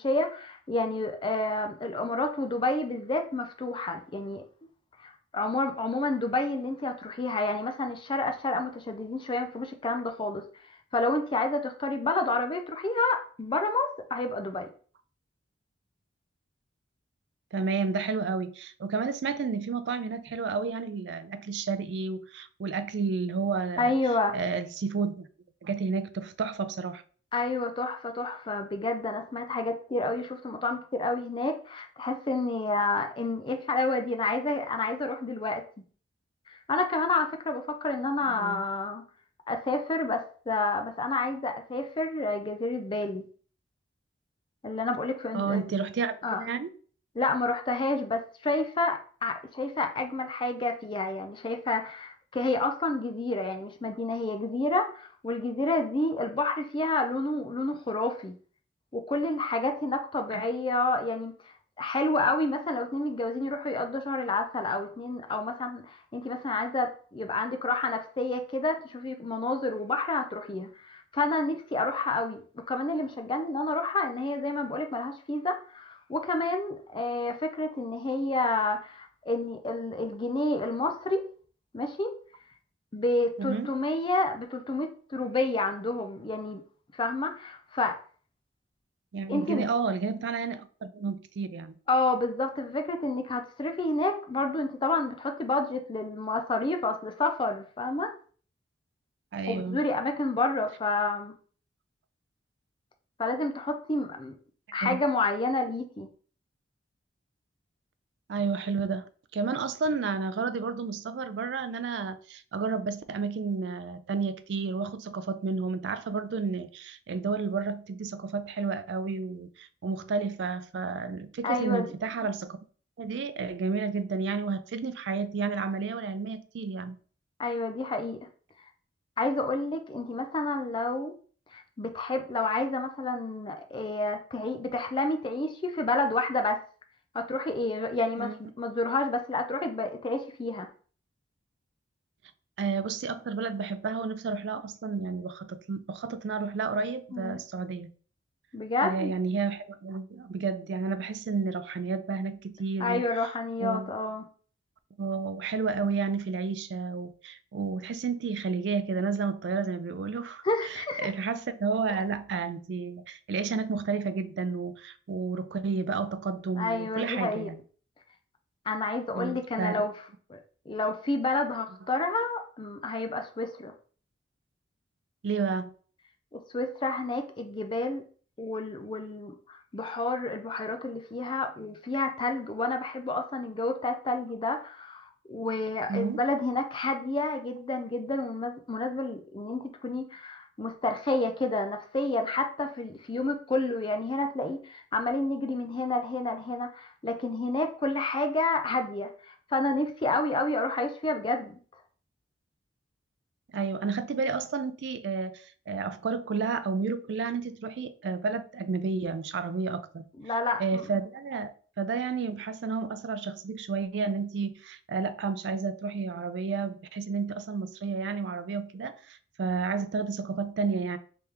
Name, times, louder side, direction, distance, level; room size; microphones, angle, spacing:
voice 1, 0.0-4.4 5.0-14.7 23.8-24.4 27.3-35.6 36.5-39.0 39.5-43.2 44.6-45.7 46.2-46.5 47.2-58.3 58.9-61.3 61.8-72.4 72.7-81.3 81.7-82.1 82.9-86.6 86.9-88.0 89.3-89.7 91.9-98.1 99.5-101.3 103.2-104.3 104.7-106.1 121.4-121.9 127.4-128.3 129.2-131.1 131.5-136.6 137.1-140.7 147.1-147.4 148.5-149.1 152.8-154.2 160.4-161.1 166.6-167.5 168.7-169.9 170.3-170.4 170.7-173.7 176.3-178.0 178.4-201.6 210.2-210.8, left 2 dB, 25° left, 0.4 m, -29 dB
voice 2, 17.5-23.9 24.3-25.3 25.6-27.0 38.3-38.6 45.3-46.7 60.3-60.4 83.4-83.7 89.1-91.8 99.3-99.8 104.8-105.0 108.3-109.0 109.3-122.6 123.0-127.0 138.2-138.3 142.6-147.9 148.8-153.0 153.6-153.9 155.0-167.6 169.1-169.9 175.2-175.7 185.9-186.2 203.5-210.1 210.6-221.0, right 5 dB, 75° right, 0.4 m, -31 dB
3.5 x 3.3 x 2.9 m
head